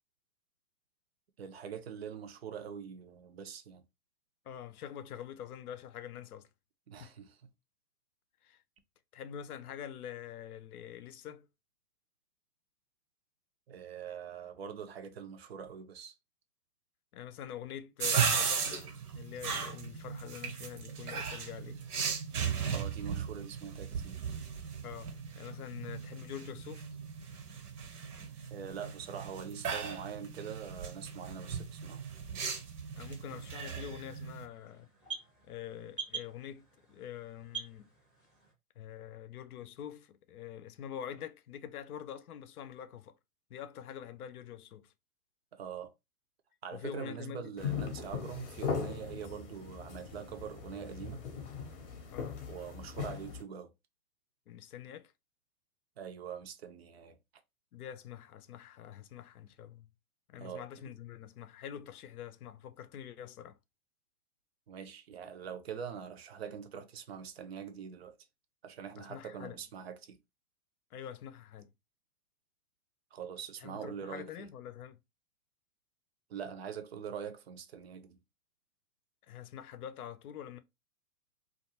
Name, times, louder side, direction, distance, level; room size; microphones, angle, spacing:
voice 1, 1.4-3.8 6.9-7.4 13.7-16.2 22.7-24.2 28.5-32.0 45.5-45.9 46.6-51.2 52.5-53.7 56.0-57.2 60.4-60.9 64.7-68.1 68.6-70.2 73.1-74.5 76.3-78.2, right 7 dB, 45° right, 0.5 m, -43 dB
voice 2, 4.4-6.5 7.0-7.1 8.4-8.6 9.1-11.5 17.1-21.8 24.8-26.9 33.0-34.9 35.4-37.9 38.8-43.1 43.5-44.9 46.7-47.5 52.1-52.4 54.5-55.1 57.7-59.9 60.3-63.6 69.0-69.6 70.9-71.7 73.6-75.0 79.2-80.6, left 9 dB, 70° left, 0.6 m, -45 dB
sound 1, 18.0-34.5, right 6 dB, 75° right, 0.9 m, -37 dB
sound 2, 33.0-38.5, right 5 dB, ahead, 0.6 m, -47 dB
sound 3, 47.6-53.4, left 6 dB, 35° left, 0.7 m, -39 dB
2.4 x 2.2 x 2.8 m
hypercardioid pair, 130°, 46 cm